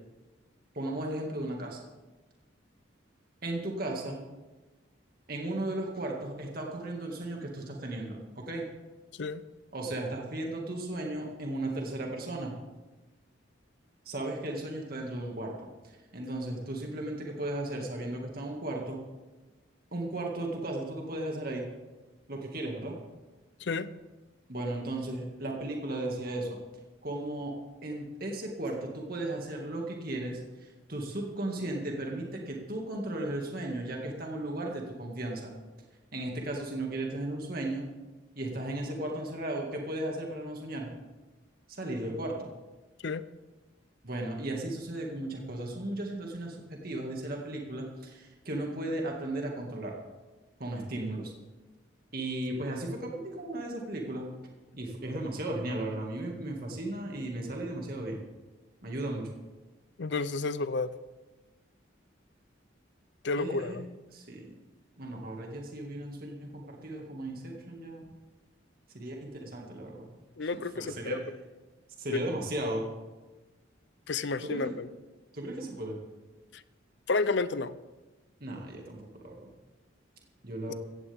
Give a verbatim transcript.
Pongamos el ejemplo de una casa. En tu casa, en uno de los cuartos, está ocurriendo el sueño que tú estás teniendo, ¿ok? Sí. O sea, estás viendo tu sueño en una tercera persona. Sabes que el sueño está dentro del cuarto. Entonces, tú simplemente, ¿qué puedes hacer sabiendo que está en un cuarto? Un cuarto de tu casa, ¿tú qué puedes hacer ahí? Lo que quieres, ¿verdad? Sí. Bueno, entonces, la película decía eso. Como en ese cuarto tú puedes hacer lo que quieres, tu subconsciente permite que tú controles el sueño, ya que está en un lugar de tu confianza. En este caso, si no quieres tener un sueño y estás en ese cuarto encerrado, ¿qué puedes hacer para no soñar? Salir del cuarto. Sí. Bueno, y así sucede con muchas cosas. Son muchas situaciones subjetivas, dice la película, que uno puede aprender a controlar con estímulos. Y pues así fue que aprendí con una de esas películas. Y es demasiado genial, la verdad. A mí me, me fascina y me sale demasiado bien. Me ayuda mucho. Entonces es verdad. Qué locura, ¿no? Eh, sí. Bueno, ahora ya si hubieran sueños compartidos como Inception, ya sería interesante, la verdad. No creo que se sería, pueda. Sería demasiado. Pues imagínate. ¿Tú crees que se puede? Francamente no. No, yo tampoco, la verdad. Yo la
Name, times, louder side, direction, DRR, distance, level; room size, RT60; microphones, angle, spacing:
voice 1, 0.7-1.8 3.4-4.2 5.3-8.7 9.7-12.5 14.1-15.7 16.1-19.0 19.9-21.7 22.3-23.0 24.5-26.6 27.0-27.5 27.8-35.5 36.1-37.9 38.4-40.9 41.7-42.5 44.0-50.0 50.6-51.3 52.1-54.3 54.8-58.3 58.8-59.3 63.4-63.8 64.1-64.5 65.0-68.0 68.9-70.1 70.4-70.5 70.8-71.2 72.0-72.9 74.4-74.8 75.3-76.0 78.4-79.5 80.4-80.7, right 1 dB, 50° right, 0 dB, 2.1 m, -35 dB
voice 2, 60.0-60.9 63.2-63.8 70.4-71.2 72.1-72.2 74.1-74.9 77.1-77.8 80.7-80.8, left 3 dB, 60° left, 15 dB, 0.6 m, -31 dB
16.0 x 15.0 x 3.6 m, 1.2 s
head